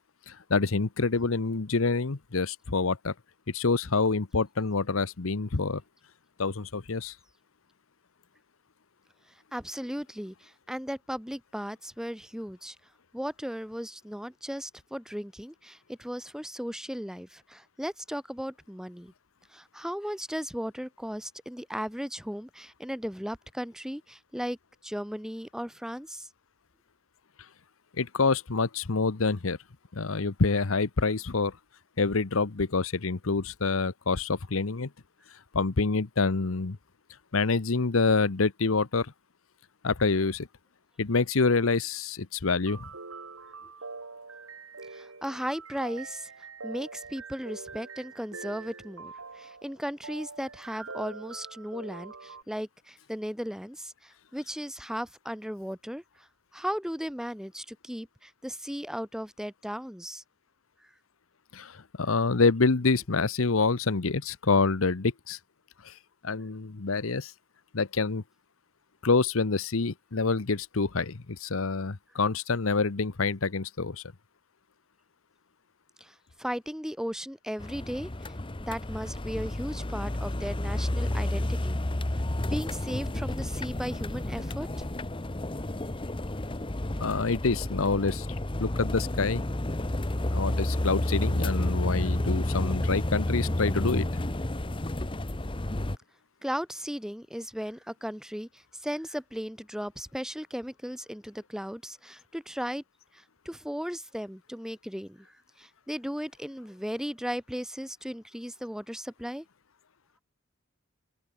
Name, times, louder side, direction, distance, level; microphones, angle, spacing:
voice 1, 0.3-3.1 3.5-5.8 6.4-7.1 28.0-29.6 29.9-31.6 32.0-34.9 35.5-36.8 37.3-39.1 39.8-40.5 41.0-42.8 61.5-65.4 65.8-65.9 66.2-67.3 67.7-68.2 69.0-74.0 87.0-88.3 88.6-89.4 90.3-94.0, left 4 dB, 85° left, 1.0 m, -27 dB
voice 2, 9.5-12.7 13.1-19.1 19.5-24.6 24.8-26.3 44.9-46.3 46.6-56.0 56.5-60.2 76.0-76.1 76.4-78.1 78.6-81.8 82.5-84.7 96.4-98.5 98.8-102.8 103.4-105.3 105.6-109.4, equal, 5° right, 6.2 m, -36 dB
sound 1, 42.6-52.4, right 4 dB, 90° right, 3.0 m, -44 dB
sound 2, 77.6-96.0, left 1 dB, 25° left, 1.1 m, -31 dB
head